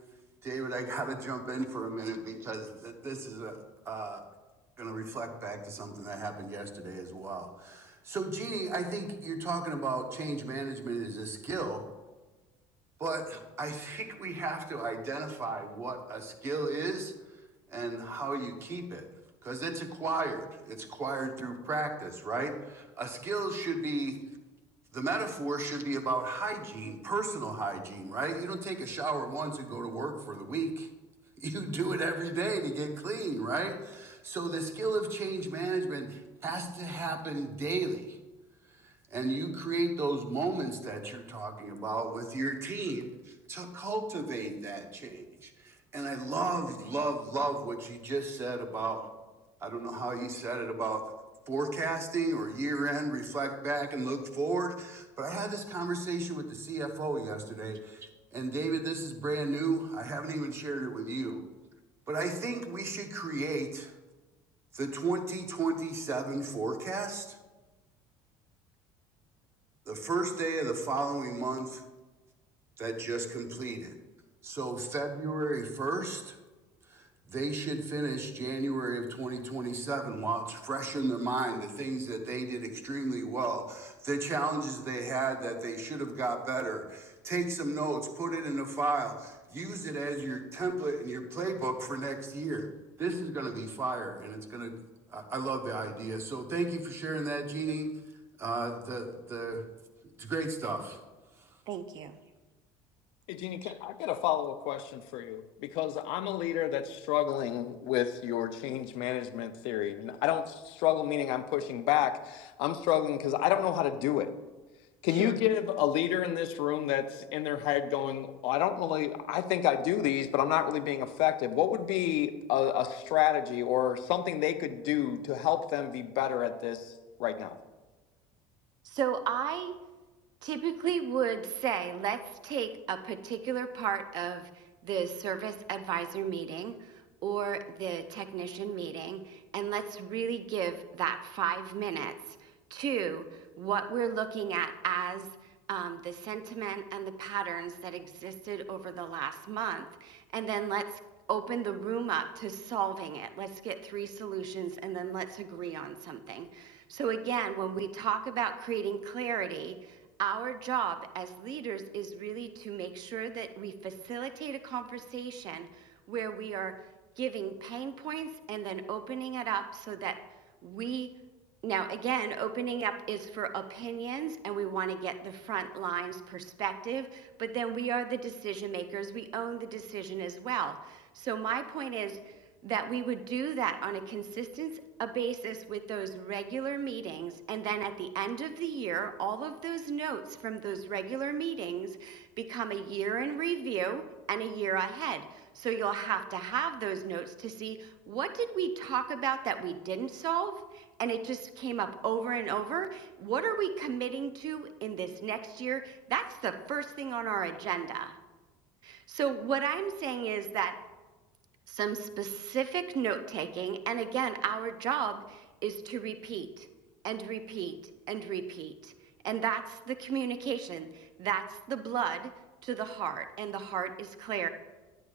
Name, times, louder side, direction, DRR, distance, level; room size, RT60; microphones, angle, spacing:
voice 1, 0.4-4.2 4.8-11.9 13.0-17.1 17.7-19.1 19.4-24.2 24.9-30.9 31.4-38.2 38.7-49.1 49.6-51.1 51.5-61.4 62.1-63.9 64.7-67.4 69.9-71.8 72.8-74.0 74.4-76.4 76.9-92.7 93.0-94.8 95.1-98.0 98.4-99.6 100.0-101.0 103.6-103.7, right 3 dB, 30° right, 5 dB, 0.9 m, -34 dB
voice 2, 101.7-102.2 115.1-115.3 128.8-129.7 130.4-136.9 137.2-145.3 145.7-151.0 151.3-166.7 167.2-170.2 170.6-171.1 171.6-182.3 182.6-208.2 208.8-210.7 211.7-216.7 217.0-217.8 218.1-218.9 219.2-222.3 222.6-224.5, right 8 dB, 50° right, 10 dB, 0.5 m, -34 dB
voice 3, 103.3-114.3 115.0-126.9 127.2-127.6, left 12 dB, 70° left, 11 dB, 0.5 m, -29 dB
9.9 x 9.7 x 2.4 m, 1.2 s
cardioid pair, 135°, 9 cm